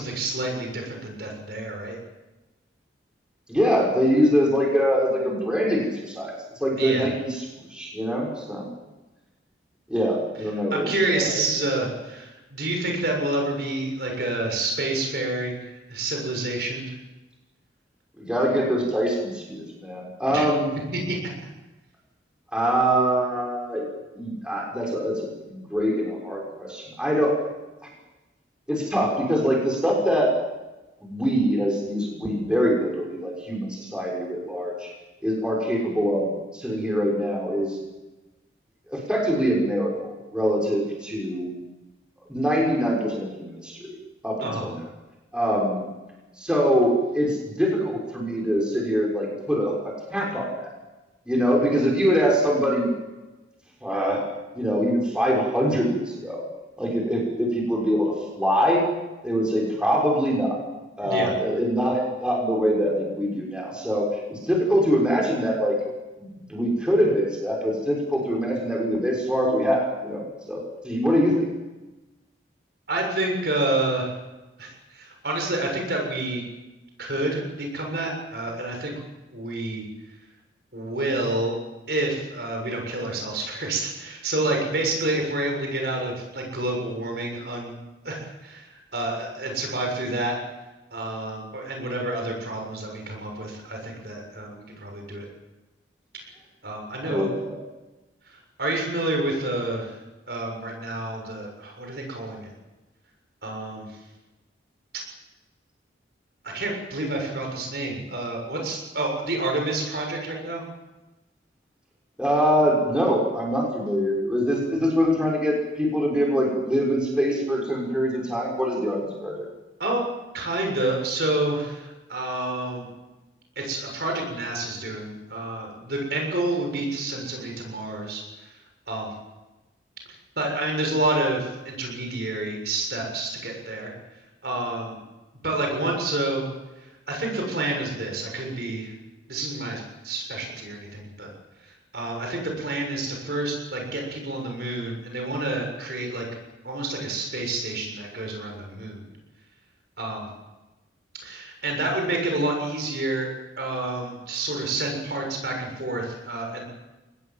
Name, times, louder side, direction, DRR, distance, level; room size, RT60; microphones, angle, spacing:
voice 1, 0.0-2.0 6.8-7.1 10.7-17.0 20.3-20.5 20.9-21.2 44.4-44.6 61.0-61.3 72.9-74.2 74.6-76.4 77.0-78.9 79.3-79.8 80.7-81.5 81.9-90.4 90.9-95.3 96.6-97.3 98.6-100.0 100.3-102.5 103.4-103.9 106.4-110.6 119.8-120.1 120.3-122.9 123.6-128.2 128.9-129.1 130.4-133.9 134.4-135.0 135.4-136.5 137.1-138.9 139.3-141.3 141.6-146.3 146.6-149.0 150.0-150.3 151.2-153.3 153.6-156.7, right 2 dB, 60° right, 2 dB, 7.1 m, -28 dB
voice 2, 3.5-6.3 6.6-7.4 7.7-8.7 9.9-10.9 11.1-11.4 18.2-20.7 22.5-23.8 24.1-27.3 28.7-30.3 31.0-34.9 35.2-37.8 38.9-41.5 42.3-43.9 44.2-44.8 45.3-45.8 46.4-50.7 51.3-52.9 53.8-54.2 54.5-56.4 56.8-58.9 59.2-60.6 61.0-65.8 66.2-71.5 97.0-97.6 112.2-119.5, equal, 5° right, -3 dB, 6.5 m, -24 dB
24.0 x 20.0 x 7.7 m, 1.1 s
head